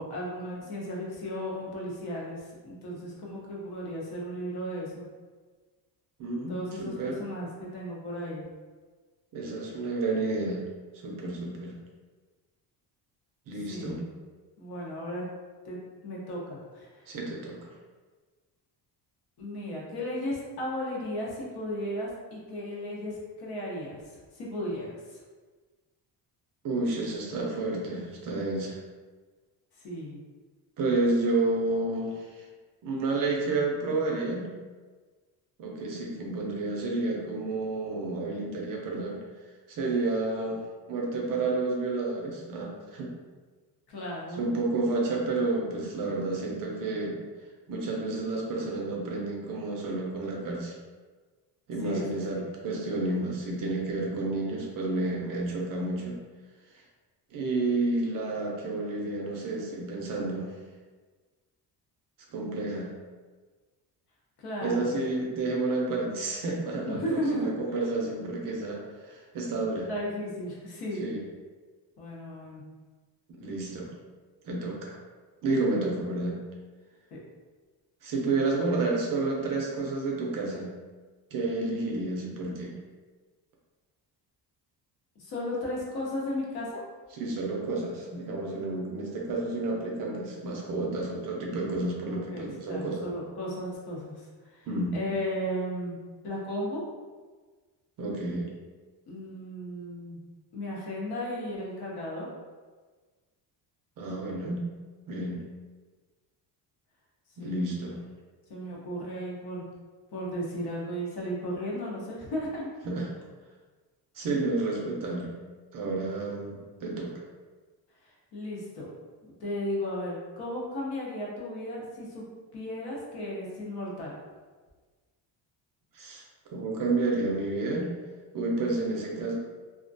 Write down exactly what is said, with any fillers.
alguna ciencia ficción, policiales. Entonces, como que podría ser un libro de eso. Mm, Todos esos súper. personajes que tengo por ahí. Esa es una gran idea. Súper, súper. Listo. Sí. Bueno, ahora te- me toca. Sí te toca. Mira, ¿qué leyes abolirías si pudieras y qué leyes crearías si pudieras? Uy, esa está fuerte, está densa. Sí. Pues yo, una ley que aprobaría, o que sí, que impondría sería como, habilitaría, perdón, sería muerte para los violadores. Ah, es Claro. un poco facha, pero pues la verdad siento que muchas veces las personas no aprenden como solo con la cárcel. Y Sí, más en es esa verdad. cuestión, y más si tiene que ver con niños, pues me, me choca mucho. Y la que aboliría, no sé, estoy pensando, es compleja. Esa Claro. sí, dejémosla en paréntesis para la próxima conversación porque esa está dura. Está difícil. Sí. Sí, Bueno, bueno. listo, te toca. Digo, me toca, perdón. Sí. Si pudieras guardar solo tres cosas de tu casa, ¿qué elegirías y por qué? ¿Solo tres cosas de mi casa? Sí, solo cosas, digamos, en, un- en este caso si no aplican pues mascotas o otro tipo de cosas por lo que Ok, pues son claro, cosas. solo cosas, cosas. Mm, Em, la compu, ok, mm, mi agenda y el cargador. ah, bueno, bien, Sí, listo. se me ocurre ahí por, por decir algo y salir corriendo, no sé. Sí, no es respetable. Ahora te toca. Listo. Te digo, a ver, ¿cómo cambiaría tu vida si supieras que eres inmortal? ¿Cómo cambiaría mi vida? Uy, pues en ese caso.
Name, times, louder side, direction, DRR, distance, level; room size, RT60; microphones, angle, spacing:
voice 1, 0.0-5.0 6.5-8.4 13.7-14.0 14.6-15.3 15.6-15.8 16.0-17.0 19.4-24.0 24.3-25.2 29.8-30.2 43.9-44.4 51.8-52.5 64.4-64.9 66.9-67.6 69.9-71.1 72.0-72.6 85.2-86.8 92.1-94.7 94.9-96.8 99.1-100.2 100.5-102.3 107.4-107.6 108.5-109.6 110.1-112.7 118.3-118.9 119.2-122.2 122.5-124.1, equal, 60° left, -4 dB, 0.8 m, -35 dB
voice 2, 6.2-7.2 9.3-10.6 11.0-11.7 13.5-14.0 17.1-17.6 26.6-28.8 30.8-32.5 32.8-34.5 35.6-39.2 39.7-40.6 40.9-43.1 44.4-47.2 47.7-50.7 51.7-56.1 57.3-60.5 62.3-62.9 64.6-68.8 69.1-69.9 71.0-71.2 73.3-73.9 74.5-75.0 75.4-76.4 78.0-80.7 81.3-82.7 87.1-93.1 94.7-95.0 98.0-98.5 104.0-104.6 105.1-105.4 107.4-108.0 112.9-113.1 114.1-115.3 115.7-117.1 125.9-126.2 126.5-127.9 128.3-129.3, right 2 dB, 50° right, -1 dB, 0.5 m, -30 dB
2.3 x 2.1 x 2.5 m, 1.4 s
cardioid pair, 145°, 44 cm